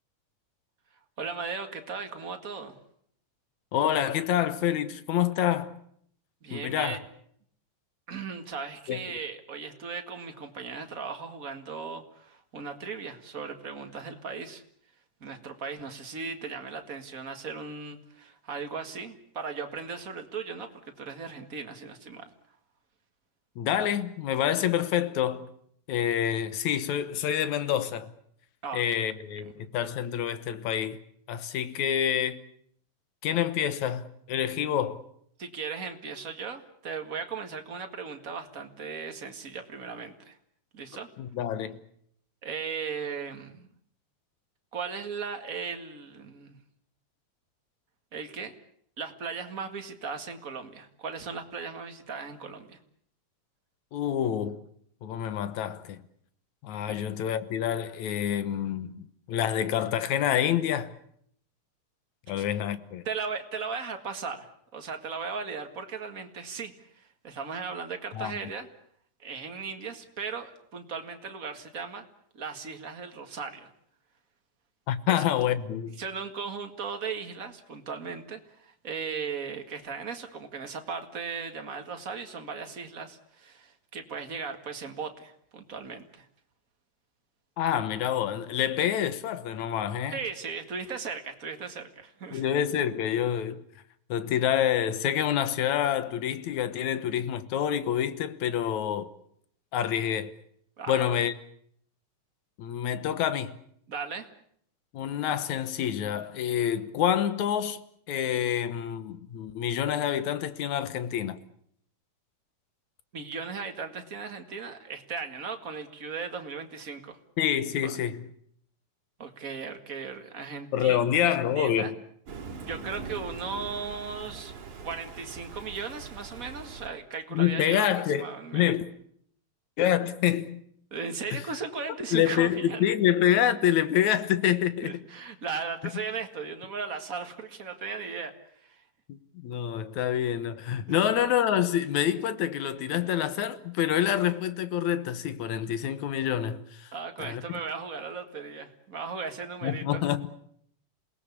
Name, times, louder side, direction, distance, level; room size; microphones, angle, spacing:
voice 1, 1.2-2.8 6.4-7.0 8.1-14.6 15.2-20.7 21.0-22.3 28.6-28.8 29.4-29.5 35.4-40.4 40.7-41.1 42.4-43.7 44.7-46.6 48.1-48.6 49.0-52.8 56.9-57.0 63.1-68.7 69.2-72.0 72.3-73.7 75.1-75.2 76.0-86.3 90.1-92.4 100.8-101.2 103.9-104.3 113.1-117.2 117.8-118.0 119.2-121.9 122.6-124.5 124.8-127.8 128.2-128.7 130.9-132.9 134.8-138.8 140.9-141.0 146.9-150.0, right 5 dB, 30° right, 1.7 m, -37 dB
voice 2, 3.7-5.8 6.5-7.0 8.9-9.0 23.6-25.5 25.9-28.1 28.7-31.0 31.3-32.4 33.2-35.0 41.2-41.8 53.9-54.6 55.0-56.0 56.6-60.9 62.3-63.0 68.2-68.4 74.9-76.0 87.6-90.2 92.3-93.6 94.1-99.1 99.7-100.3 100.9-101.3 102.6-103.5 104.9-107.8 108.1-111.4 117.4-118.2 120.7-122.0 127.3-128.3 128.5-128.9 129.8-130.6 131.3-131.4 132.1-135.0 139.1-139.2 139.4-146.9 147.2-147.4 149.6-150.3, left 10 dB, 65° left, 2.3 m, -27 dB
Thunder, 122.3-126.9, right 5 dB, 70° right, 3.8 m, -42 dB
28.0 x 18.5 x 8.5 m
omnidirectional pair, 3.8 m